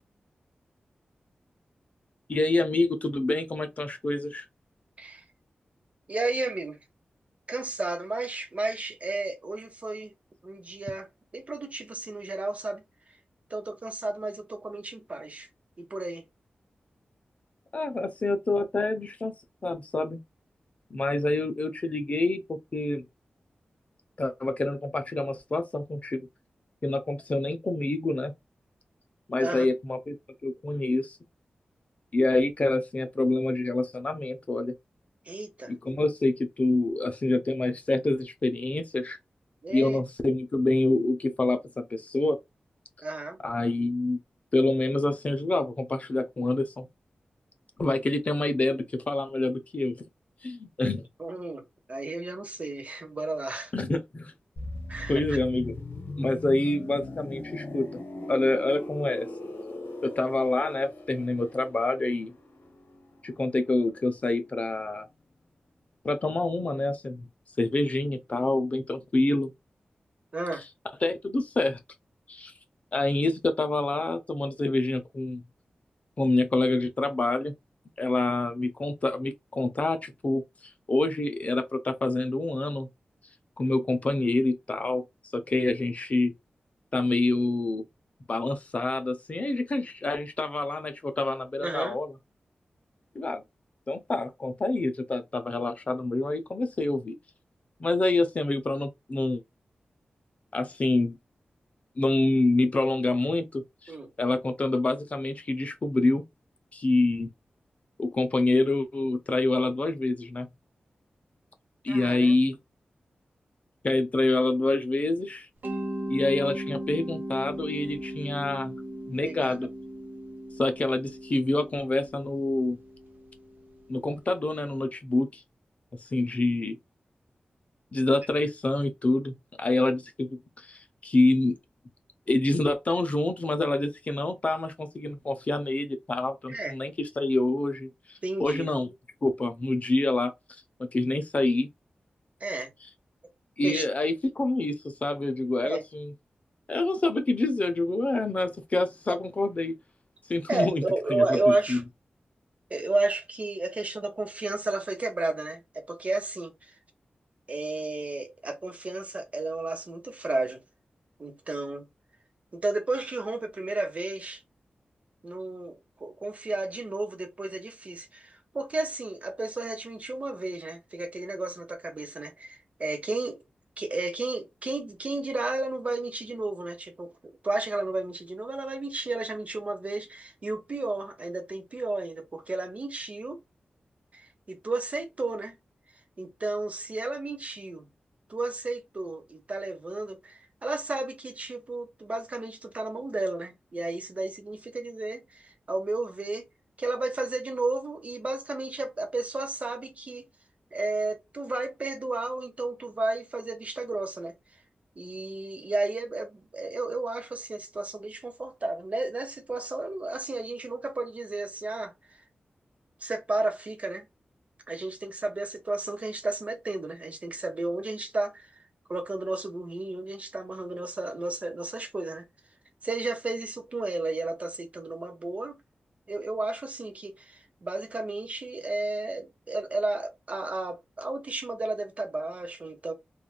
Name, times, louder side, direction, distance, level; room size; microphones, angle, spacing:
voice 1, 2.3-4.5 17.7-19.3 19.6-20.2 20.9-23.0 24.2-26.3 26.8-28.3 29.3-30.2 30.4-31.2 32.1-34.7 35.7-39.2 39.7-42.4 43.4-44.2 44.5-46.9 47.8-50.0 50.4-51.1 53.7-54.3 55.1-55.7 56.2-58.0 58.3-59.3 60.0-62.3 63.2-65.1 66.0-67.3 67.6-69.5 71.0-71.8 72.3-72.5 72.9-75.4 76.2-77.5 78.0-80.4 80.9-82.9 83.6-85.0 85.3-86.3 86.9-87.8 88.3-92.1 93.1-93.4 93.9-97.1 97.8-99.4 100.5-101.2 102.0-103.9 104.2-106.2 106.7-107.3 108.0-110.5 111.8-112.5 113.8-115.5 116.1-118.7 119.1-119.7 120.6-122.8 123.9-125.4 126.0-126.8 127.9-129.3 129.6-131.6 132.3-137.9 138.4-138.9 139.2-140.3 140.8-141.7 143.6-146.1 146.7-149.7 150.3-150.8 151.1-151.4 151.7-151.8, left 2 dB, 40° left, 0.7 m, -27 dB
voice 2, 6.1-6.8 7.5-10.1 10.4-12.8 13.5-15.5 15.8-16.2 29.4-29.6 35.3-35.7 39.6-40.0 43.0-43.4 51.2-53.7 54.9-55.4 70.3-70.6 91.6-92.0 103.9-104.1 111.9-112.3 119.2-119.6 136.5-136.7 138.2-138.7 142.4-142.7 143.6-143.9 145.6-145.8 150.5-151.8 152.7-156.7 157.5-160.6 161.2-161.8 162.5-164.4 165.2-173.4 173.8-177.2 177.4-183.4 184.1-185.6 186.2-187.9 188.3-196.5 196.8-200.3 200.7-204.3 205.0-212.2 213.0-214.1 214.7-222.3 222.8-225.6 226.1-232.9, right 2 dB, 40° right, 1.1 m, -32 dB
sound 1, 54.6-64.2 64.5-64.7, left 2 dB, 75° left, 0.9 m, -40 dB
Mallet percussion, 115.6-124.4, right 1 dB, 60° right, 1.0 m, -38 dB
3.3 x 2.5 x 2.2 m
wide cardioid pair, 90°, 3 cm